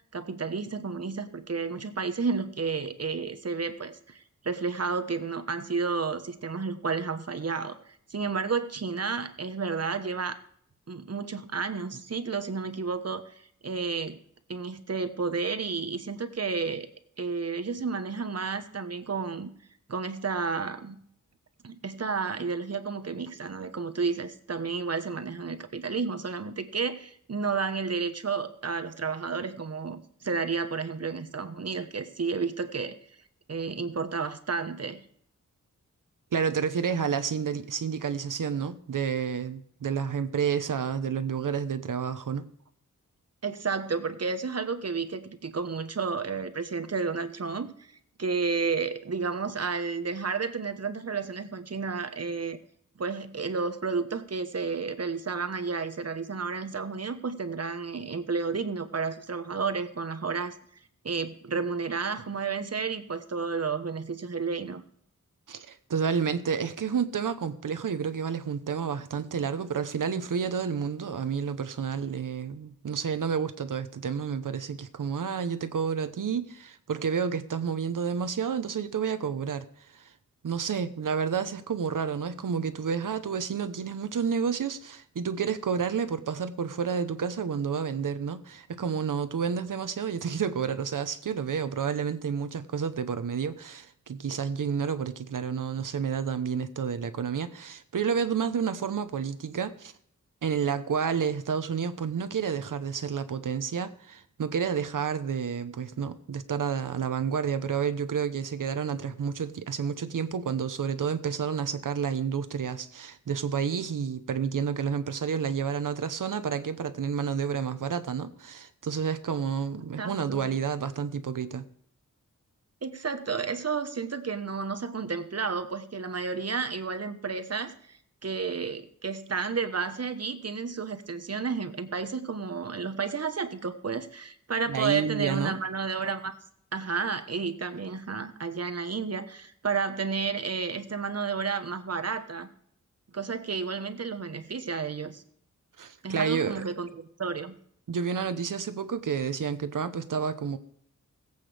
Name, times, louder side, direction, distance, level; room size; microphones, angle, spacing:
voice 1, 0.1-7.8 8.1-10.4 10.9-14.2 14.5-16.9 17.2-19.5 19.9-21.0 21.6-32.9 33.5-35.0 43.4-47.9 48.2-52.6 53.0-60.6 61.0-64.8 120.0-120.5 122.8-128.0 128.2-136.3 136.7-142.5 143.1-145.2 146.0-147.5, right 5 dB, 50° right, 1.2 m, -31 dB
voice 2, 36.3-42.5 65.5-79.7 79.9-80.1 80.4-99.9 100.4-121.6 134.7-135.5 145.8-146.6 147.9-150.6, right 6 dB, 85° right, 1.0 m, -30 dB
21.0 x 8.4 x 3.5 m
wide cardioid pair, 80°, 31 cm